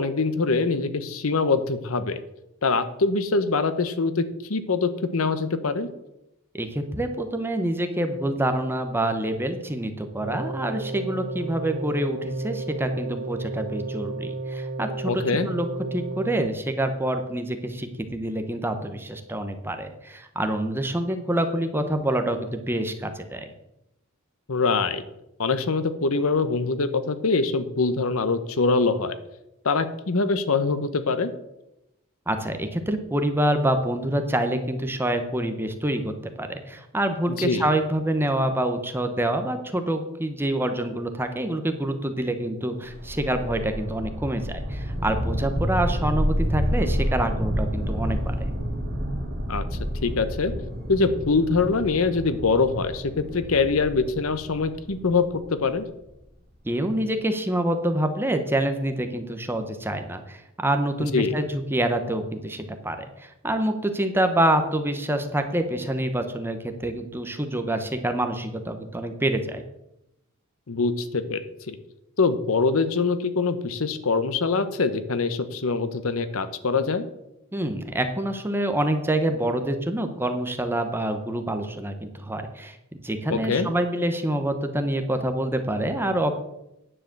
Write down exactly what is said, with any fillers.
অনেকদিন ধরে নিজেকে সীমাবদ্ধ ভাবে, তার আত্মবিশ্বাস বাড়াতে শুরুতে কি পদক্ষেপ নেওয়া যেতে পারে? এক্ষেত্রে প্রথমে নিজেকে ভুল ধারণা বা লেবেল চিহ্নিত করা আর সেগুলো কিভাবে গড়ে উঠেছে সেটা কিন্তু বোঝাটা বেশ জরুরি। আর ছোট ওকে। ছোট লক্ষ্য ঠিক করে শেখার পর নিজেকে স্বীকৃতি দিলে কিন্তু আত্মবিশ্বাসটা অনেক বাড়ে। আর অন্যদের সঙ্গে খোলাখুলি কথা বলাটাও কিন্তু বেশ কাজে দেয়। রাইট। অনেক সময় তো পরিবার বা বন্ধুদের কথা পেয়ে এসব ভুল ধারণা আরো জোরালো হয়। তারা কিভাবে সহায়ক হতে পারে? আচ্ছা, এক্ষেত্রে পরিবার বা বন্ধুরা চাইলে কিন্তু সহায়ক পরিবেশ তৈরি করতে পারে। আর ভুলকে জি। স্বাভাবিকভাবে নেওয়া বা উৎসাহ দেওয়া বা ছোট কি যেই অর্জনগুলো থাকে এগুলোকে গুরুত্ব দিলে কিন্তু শেখার ভয়টা কিন্তু অনেক কমে যায়। আর বোঝাপড়া আর সহানুভূতি থাকলে শেখার আগ্রহটাও কিন্তু অনেক বাড়ে। আচ্ছা, ঠিক আছে। তো এই যে ভুল ধারণা নিয়ে যদি বড় হয়, সেক্ষেত্রে ক্যারিয়ার বেছে নেওয়ার সময় কি প্রভাব পড়তে পারে? কেউ নিজেকে সীমাবদ্ধ ভাবলে চ্যালেঞ্জ নিতে কিন্তু সহজে চায় না। আর নতুন জি। পেশায় ঝুঁকি এড়াতেও কিন্তু সেটা পারে। আর মুক্ত চিন্তা বা আত্মবিশ্বাস থাকলে পেশা নির্বাচনের ক্ষেত্রে কিন্তু সুযোগ আর শেখার মানসিকতাও কিন্তু অনেক বেড়ে যায়। বুঝতে পেরেছি। তো বড়দের জন্য কি কোনো বিশেষ কর্মশালা আছে যেখানে এসব সীমাবদ্ধতা নিয়ে কাজ করা যায়? হুম, এখন আসলে অনেক জায়গায় বড়দের জন্য কর্মশালা বা গ্রুপ আলোচনা কিন্তু হয়। যেখানে ওকে। সবাই মিলে সীমাবদ্ধতা নিয়ে কথা বলতে পারে আর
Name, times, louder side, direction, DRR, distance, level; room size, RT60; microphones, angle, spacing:
voice 1, 0.0-2.2 2.6-4.2 4.5-5.9 15.1-15.5 24.5-25.0 25.4-29.1 29.6-31.3 37.3-37.7 49.5-49.6 50.0-50.5 50.9-55.3 55.6-55.8 61.1-61.3 70.7-71.4 71.7-71.8 72.2-77.0 83.3-83.7, left 4 dB, 75° left, 11 dB, 0.8 m, -24 dB
voice 2, 6.5-15.7 15.9-23.5 32.3-48.5 56.6-69.6 77.5-82.8 83.0-86.3, right 1 dB, 10° right, 7 dB, 0.9 m, -26 dB
sound 1, 10.2-16.5, right 3 dB, 85° right, 1.1 m, -32 dB
sound 2, 42.8-55.9, equal, 50° right, 1.7 m, -29 dB
10.0 x 4.8 x 7.6 m, 0.85 s
head